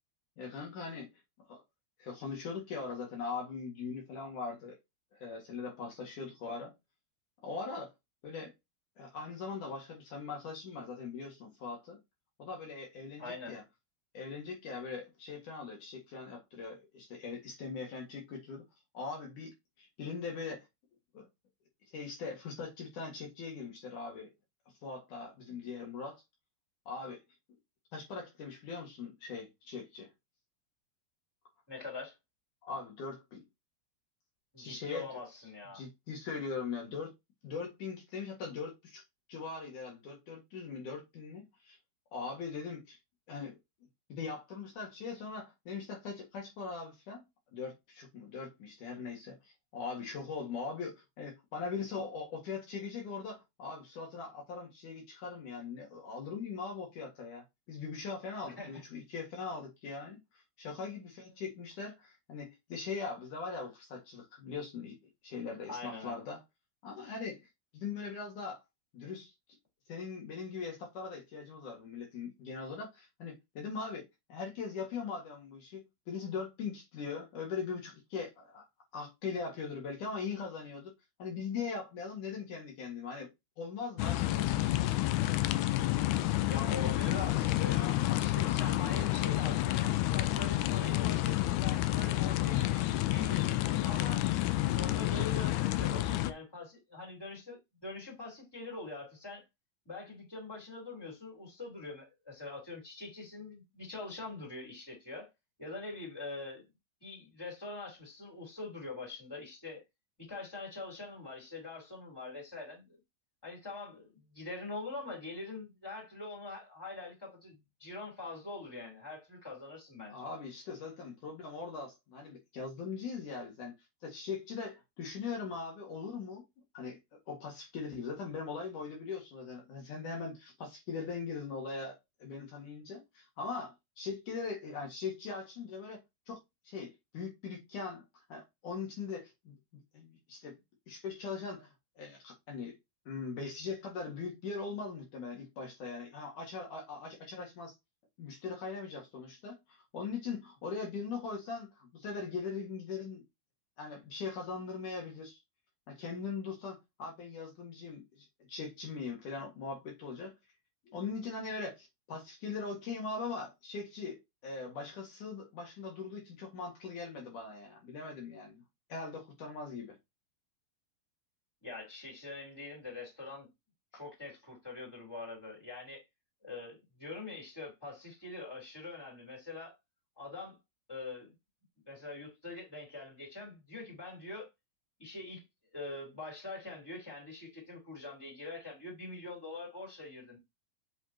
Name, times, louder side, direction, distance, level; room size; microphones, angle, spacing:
voice 1, 0.4-1.1 1.5-1.6 2.0-4.8 5.1-6.7 7.4-7.9 8.2-8.5 9.0-12.0 12.4-13.6 14.1-18.6 18.9-20.7 21.1-21.3 21.9-24.3 24.8-26.2 26.9-27.2 27.9-30.1 32.6-33.4 34.6-35.1 35.7-37.1 37.4-39.0 39.3-41.8 42.1-43.0 43.3-43.6 44.1-47.2 47.5-49.4 49.7-60.2 60.6-65.0 65.2-66.4 66.8-67.4 67.7-68.6 68.9-69.3 69.9-78.6 78.9-80.9 81.2-83.3 83.6-84.8 120.1-123.7 124.0-126.4 126.7-136.0 136.3-136.4 136.6-138.0 138.3-139.6 139.9-140.5 140.9-142.8 143.1-147.7 148.2-149.5 149.9-153.2 153.8-155.4 155.9-160.3 160.9-168.6 168.9-170.0, left 5 dB, 65° left, 3.3 m, -41 dB
voice 2, 13.2-13.5 31.7-32.1 34.5-35.8 58.4-58.8 65.7-66.2 86.5-94.2 94.7-99.4 99.8-105.3 105.6-106.7 107.0-109.8 110.2-113.0 113.4-120.2 171.6-173.5 173.9-176.0 176.4-179.7 180.2-180.6 180.9-181.3 181.8-184.5 185.0-185.4 185.7-190.4, left 3 dB, 5° left, 3.2 m, -44 dB
sound 1, 84.0-96.3, left 15 dB, 80° left, 1.7 m, -29 dB
8.1 x 5.0 x 2.9 m
omnidirectional pair, 4.0 m